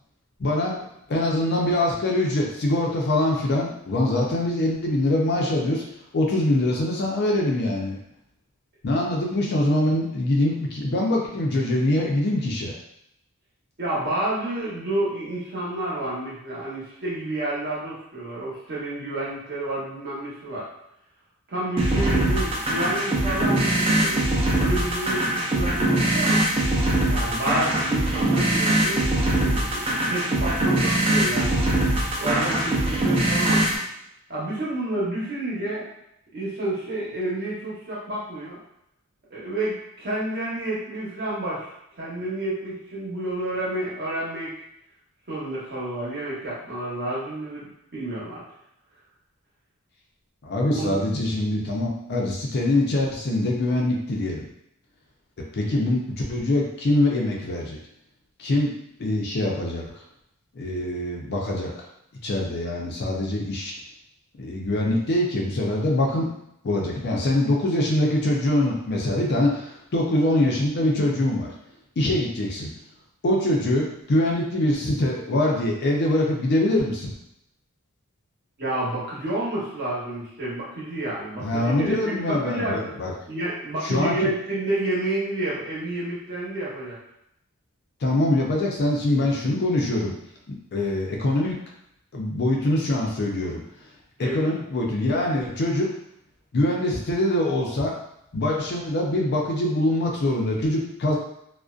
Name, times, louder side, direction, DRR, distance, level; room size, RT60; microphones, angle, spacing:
voice 1, 0.4-0.8 1.1-5.8 6.1-8.0 8.8-12.7 50.4-54.5 55.5-56.0 56.3-57.8 58.4-58.7 59.0-59.9 60.6-61.7 62.2-63.7 64.4-66.3 66.6-71.5 72.0-72.7 73.2-77.1 81.4-83.1 83.8-84.2 88.0-90.2 90.5-91.6 92.1-93.6 94.2-95.9 96.5-98.0 98.3-101.2, left 1 dB, 50° left, -1 dB, 0.4 m, -23 dB
voice 2, 13.8-20.7 21.5-24.3 24.5-26.4 27.1-31.6 32.2-33.7 34.3-35.8 36.3-38.6 39.3-44.5 45.3-48.4 50.7-51.0 55.6-55.9 78.6-82.8 83.3-87.0 94.2-94.4, right 1 dB, 45° right, -7 dB, 0.9 m, -30 dB
sound 1, 21.8-33.8, right 1 dB, 25° right, 0.4 m, -22 dB
2.5 x 2.1 x 2.3 m, 0.78 s
head